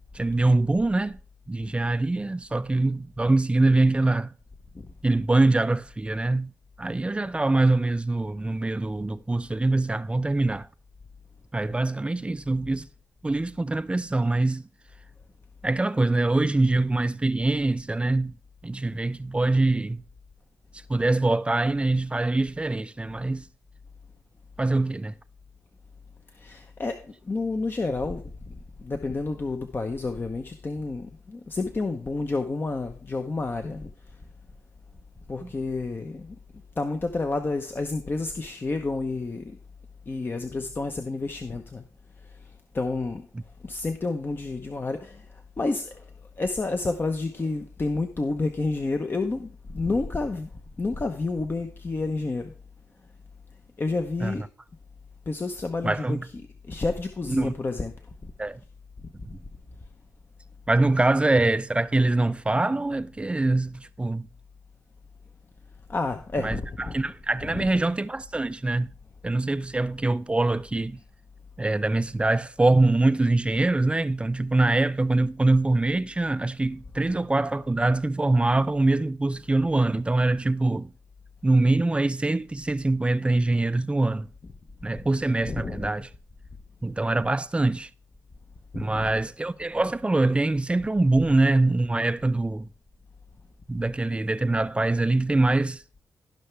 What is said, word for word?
que deu um boom, né, de engenharia, só que logo em seguida vem aquela, aquele banho de água fria, né? Aí eu já estava mais ou menos no, no meio do, do curso ali, eu falei assim, ah, vamos terminar. Aí basicamente é isso, eu fiz por livre e espontânea pressão, mas é aquela coisa, né? Hoje em dia, com mais experiência, né? A gente vê que pode, se pudesse voltar aí, né? A gente faria diferente, né? Mas fazer o quê, né? É, no, no geral, dependendo do, do país, obviamente, tem sempre tem um boom de alguma, de alguma área, porque está muito atrelado às, às empresas que chegam e, e as empresas estão recebendo investimento, né? Então, sempre tem um boom de, de uma área. Mas essa, essa frase de que tem muito Uber que é engenheiro, eu nu- nunca, nunca vi um Uber que era engenheiro. Eu já vi Aham. pessoas que trabalham Mas com Uber no, que... Chefe de cozinha, no, por exemplo. é. Mas no caso, é, será que eles não falam? Ou é porque, tipo, Ah, é. mas aqui na, aqui na minha região tem bastante, né? Eu não sei se é porque o polo aqui é, da minha cidade formam muitos engenheiros, né? Então, tipo, na época, quando eu, quando eu formei, tinha acho que três ou quatro faculdades que formavam o mesmo curso que eu no ano. Então, era tipo, no mínimo aí cem, cento e cinquenta engenheiros no ano, né? Por semestre, na verdade. Então, era bastante. Mas, eu, igual você falou, tem sempre um boom, né? Uma época do, daquele determinado país ali que tem mais.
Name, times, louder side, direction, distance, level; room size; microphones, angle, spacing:
voice 1, 0.1-1.2 1.5-4.3 5.0-6.5 6.8-10.7 11.5-12.9 13.2-14.7 15.6-18.4 18.6-20.0 20.9-23.5 24.6-25.1 35.4-35.5 54.2-54.3 55.8-56.3 57.3-57.5 58.4-58.6 60.7-64.3 66.4-68.9 69.2-71.0 71.6-80.9 81.4-84.3 84.8-86.1 86.8-87.9 88.7-92.7 93.7-95.8, right 2 dB, 20° right, 0.4 m, -24 dB
voice 2, 26.3-33.9 35.3-36.4 36.8-39.6 40.1-41.8 42.2-43.3 43.6-46.1 46.4-50.5 50.8-52.5 53.8-54.4 55.3-57.9 65.9-67.1 67.4-67.8 77.0-77.2 85.5-85.9 88.7-89.1, left 3 dB, 35° left, 0.9 m, -30 dB
17.0 x 5.7 x 3.4 m
cardioid pair, 75°, 6 cm